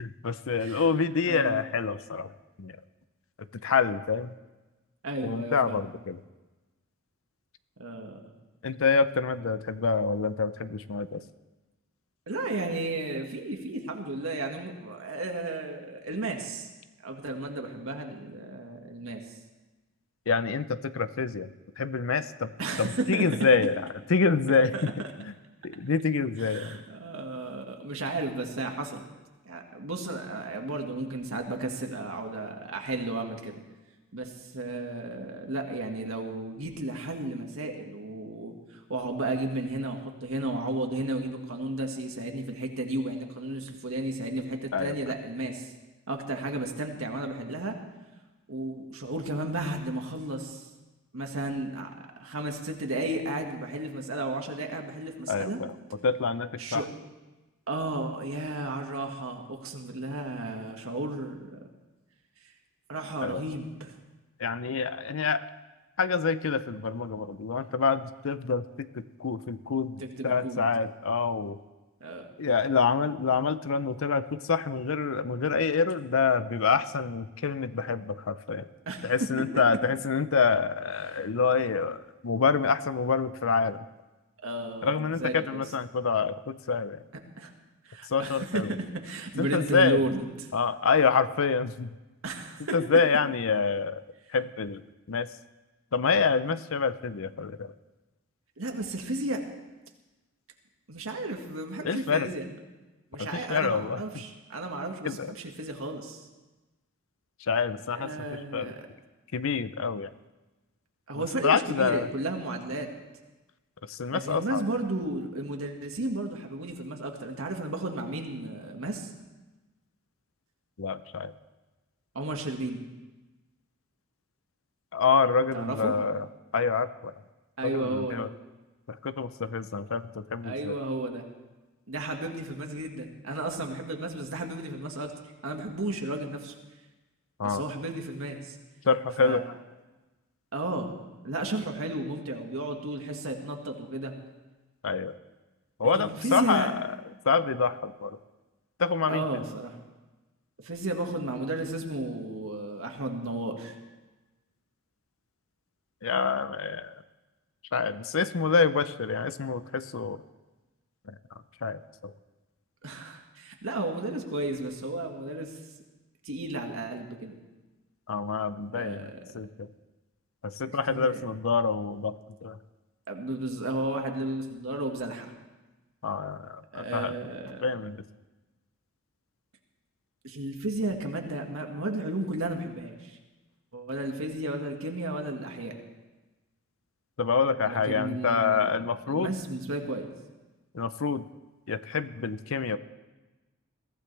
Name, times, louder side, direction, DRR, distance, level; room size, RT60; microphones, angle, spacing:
voice 1, 0.0-2.3 2.6-2.8 3.6-4.3 5.2-6.2 8.6-11.2 20.3-21.5 21.8-22.5 22.8-23.7 24.1-24.9 25.2-25.3 25.6-26.8 44.7-45.0 55.3-55.7 56.0-56.9 63.2-63.4 64.4-65.4 66.0-71.6 72.4-78.6 79.0-83.8 84.8-87.0 88.1-88.7 89.4-90.0 90.5-91.9 92.7-94.0 94.3-95.3 95.9-97.7 101.8-102.3 103.2-104.2 105.0-105.3 107.4-108.7 109.3-110.1 111.2-112.1 113.9-114.6 120.8-121.3 124.9-126.3 126.5-127.1 127.6-128.3 128.9-130.8 137.4-137.6 138.8-139.4 144.8-145.1 145.8-146.9 147.2-148.2 148.8-149.4 156.0-157.0 157.7-160.2 161.1-161.2 161.6-162.1 168.1-169.1 169.3-169.7 170.4-172.1 172.4-172.6 176.0-177.3 177.6-178.0 187.2-189.3 190.7-191.3 191.7-192.8, left 5 dB, 80° left, 14 dB, 0.6 m, -27 dB
voice 2, 1.3-1.6 5.0-5.8 7.8-8.3 12.3-16.7 17.0-19.2 22.6-23.2 24.7-24.8 26.4-29.0 29.5-33.6 34.1-45.7 46.1-47.8 48.5-50.7 51.1-51.9 52.2-55.6 56.6-56.9 57.7-61.6 62.9-64.0 70.0-70.7 72.0-72.3 78.9-79.3 84.4-85.6 87.4-87.5 87.9-90.3 92.2-92.8 98.6-99.4 100.9-102.5 103.1-106.3 107.9-108.9 111.1-112.9 114.1-119.1 122.2-122.8 125.5-125.9 127.6-128.3 130.4-131.2 131.9-135.1 135.4-136.6 137.4-138.6 139.2-139.4 140.5-140.9 141.2-144.1 146.0-146.7 149.1-149.8 150.6-153.7 162.8-165.5 166.2-167.4 168.7-169.2 170.6-171.2 173.1-175.3 176.7-177.6 180.2-183.2 183.7-185.7 187.6-188.7 189.1-190.1, right 2 dB, 85° right, 3 dB, 1.8 m, -33 dB
22.0 x 15.0 x 3.4 m, 1.1 s
head